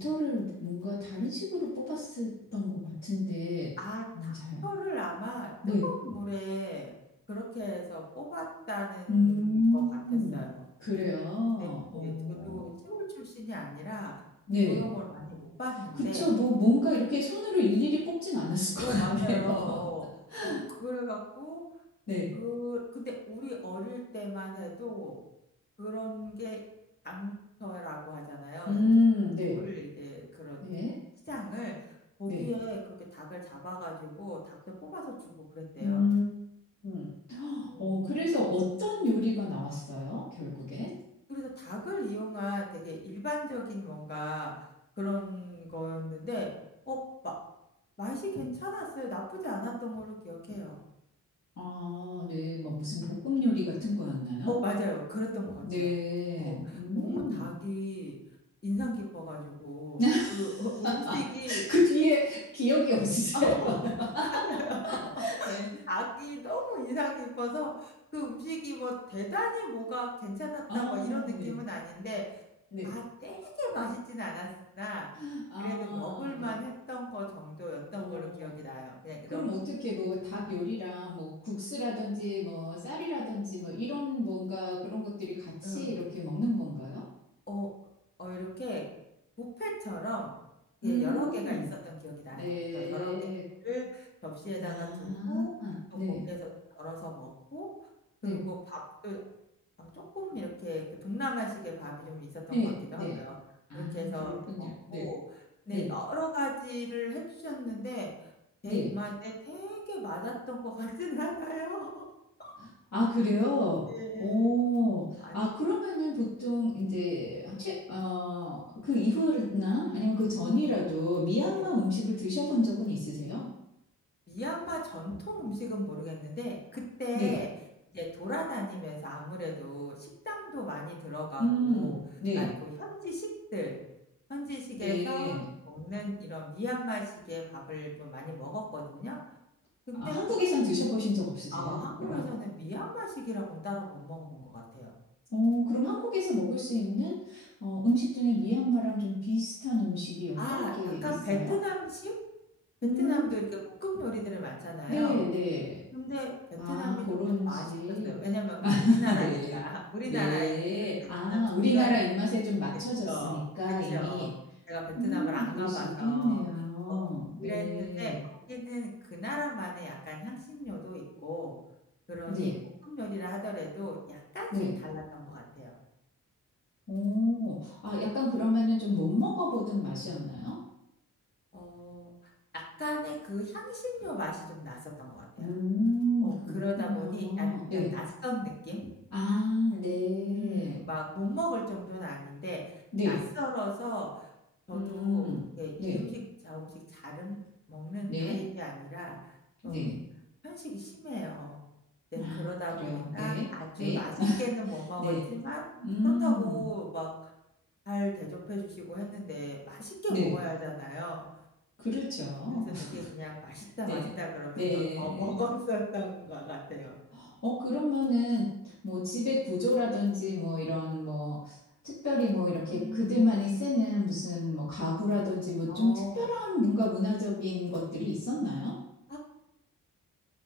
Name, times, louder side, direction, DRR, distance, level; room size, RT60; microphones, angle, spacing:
voice 1, 0.0-3.7 4.1-4.6 5.6-5.8 9.1-10.4 10.8-12.7 14.5-14.8 16.1-19.8 20.3-20.6 22.1-22.3 28.6-29.6 30.6-30.9 32.3-32.4 35.8-36.3 36.8-41.0 51.6-54.5 55.6-57.5 60.0-60.5 61.0-61.1 61.4-63.7 64.0-64.4 64.9-65.7 70.7-71.5 72.7-72.9 75.2-76.5 78.0-78.5 79.3-87.0 90.8-91.7 92.3-93.4 94.6-96.3 98.2-98.4 102.5-103.2 103.7-105.0 105.7-105.9 108.6-108.9 112.6-113.9 114.2-123.5 127.1-127.4 131.4-132.5 134.8-135.4 140.0-142.2 145.3-151.5 152.8-153.2 154.9-155.8 156.6-158.1 158.6-159.6 160.0-164.3 165.0-168.2 172.3-172.6 174.5-174.7 176.9-180.6 185.4-187.9 189.1-190.8 192.9-193.2 194.7-195.4 195.8-196.0 198.1-198.4 199.6-200.0 202.1-202.4 202.8-203.5 203.8-204.4 205.0-205.2 205.8-206.6 210.1-210.3 211.8-213.1 213.9-214.1 214.6-215.4 217.1-218.5 218.8-221.5 221.8-228.8, left 2 dB, 45° left, -8 dB, 1.6 m, -30 dB
voice 2, 3.8-4.3 4.6-6.9 7.3-9.8 10.1-10.6 11.6-11.7 11.9-14.1 14.7-16.3 18.8-20.1 20.4-21.6 22.3-25.2 25.8-26.6 27.0-27.3 27.6-28.9 29.5-30.7 31.3-36.0 37.7-38.0 41.3-44.5 45.0-46.5 46.9-47.4 48.0-50.8 52.9-53.3 54.5-55.9 56.4-58.2 58.6-60.0 60.3-61.6 63.3-63.7 64.2-65.6 65.9-72.4 72.8-74.5 74.8-75.1 75.6-79.5 80.2-80.5 85.6-86.0 87.5-87.7 88.2-88.8 89.4-90.3 90.8-93.3 93.6-95.5 96.1-97.7 98.2-99.2 99.8-103.4 103.7-108.3 108.6-112.0 112.4-112.6 113.9-114.5 115.2-115.3 119.8-120.7 124.3-127.5 127.9-132.0 132.3-133.8 134.3-139.2 139.9-140.2 141.5-144.9 150.3-152.2 152.8-153.5 153.8-155.2 155.9-160.5 161.2-161.5 161.7-161.9 163.0-164.3 164.7-166.4 166.9-167.1 167.4-171.5 172.1-172.5 172.8-174.5 174.8-175.7 181.5-182.1 182.5-185.5 186.2-188.9 190.3-194.3 194.7-197.4 197.7-199.4 199.6-200.0 200.4-201.6 202.1-205.7 206.0-207.3 207.9-211.2 212.5-217.0 222.7-223.3 225.7-226.3 229.1-229.2, left 1 dB, 25° left, -2 dB, 1.3 m, -37 dB
4.8 x 3.6 x 2.4 m, 0.82 s
supercardioid pair, 45°, 39 cm